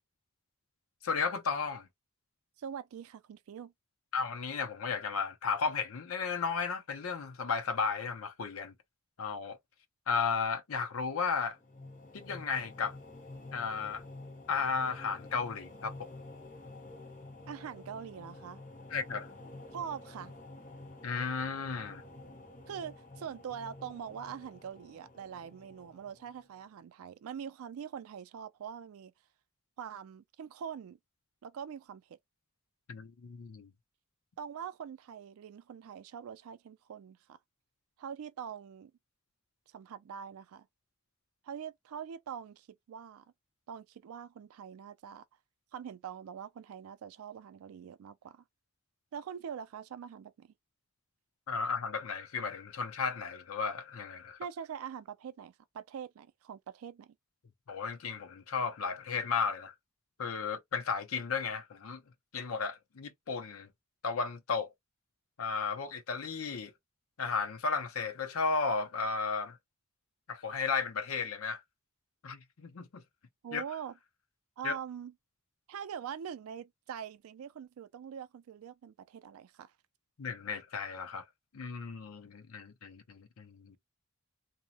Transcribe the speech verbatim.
สวัสดีครับคุณตองสวัสดีค่ะคุณฟิลอ่าวันนี้เนี่ยผมก็อยากจะมาถามความเห็นเล็กๆน้อยๆเนาะเป็นเรื่องสบายๆที่มาคุยกันเอาอ่าอยากรู้ว่าคิดยังไงกับอ่าอาหารเกาหลีครับผมอาหารเกาหลีเหรอคะใช่ครับชอบค่ะอืมคือส่วนตัวแล้วตรงมองว่าอาหารเกาหลีอะหลายๆเมนูมันรสชาติคล้ายๆอาหารไทยมันมีความที่คนไทยชอบเพราะว่ามันมีความเข้มข้นแล้วก็มีความเผ็ดอืมตองว่าคนไทยลิ้นคนไทยชอบรสชาติเข้มข้นค่ะเท่าที่ตองสัมผัสได้นะคะเท่าที่เท่าที่ตองคิดว่าตองคิดว่าคนไทยน่าจะความเห็นตองตองว่าคนไทยน่าจะชอบอาหารเกาหลีเยอะมากกว่าแล้วคุณฟิลล่ะคะชอบอาหารแบบไหน อ่าอาหารแบบไหนคือหมายถึงชนชาติไหนหรือว่ายังไงนะครับใช่ใช่ใช่อาหารประเภทไหนคะประเทศไหนของประเทศไหนโหจริงๆผมชอบหลายประเทศมากเลยนะคือเป็นสายกินด้วยไงผมกินหมดอะญี่ปุ่นตะวันตกอ่าพวกอิตาลีอาหารฝรั่งเศสก็ชอบอ่า ขอให้ไล่เป็นประเทศเลยไหม โอ้ เยอะเอ่เยอะมถ้าเกิดว่าหนึ่งในใจจริงๆที่คุณฟิลต้องเลือกคุณฟิลเลือกเป็นประเทศอะไรคะหนึ่งในใจเหรอครับอืมอืมอืมอืมอืม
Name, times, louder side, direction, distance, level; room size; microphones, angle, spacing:
voice 1, 1.0-1.9 4.1-8.7 9.2-9.6 10.1-11.6 12.1-13.0 13.5-14.0 14.5-16.1 18.9-19.3 21.0-22.0 32.9-33.7 51.5-54.4 57.7-59.7 60.2-62.0 62.3-63.7 64.0-64.7 65.4-66.7 67.2-69.6 70.3-71.6 72.2-73.0 73.5-73.6 74.6-74.8 80.2-81.2 81.5-83.8, left 5 dB, 75° left, 0.6 m, -34 dB
voice 2, 2.6-3.7 17.5-18.6 19.7-20.3 22.7-29.1 29.8-31.0 31.4-32.2 34.4-37.4 38.0-38.9 39.7-40.7 41.4-43.2 43.7-45.2 45.7-48.4 49.1-50.5 54.4-57.2 73.4-74.0 74.6-75.1 75.7-79.7, right 8 dB, 75° right, 0.3 m, -43 dB
sound 1, 11.4-26.7, left 2 dB, 40° left, 1.1 m, -50 dB
2.7 x 2.0 x 2.8 m
head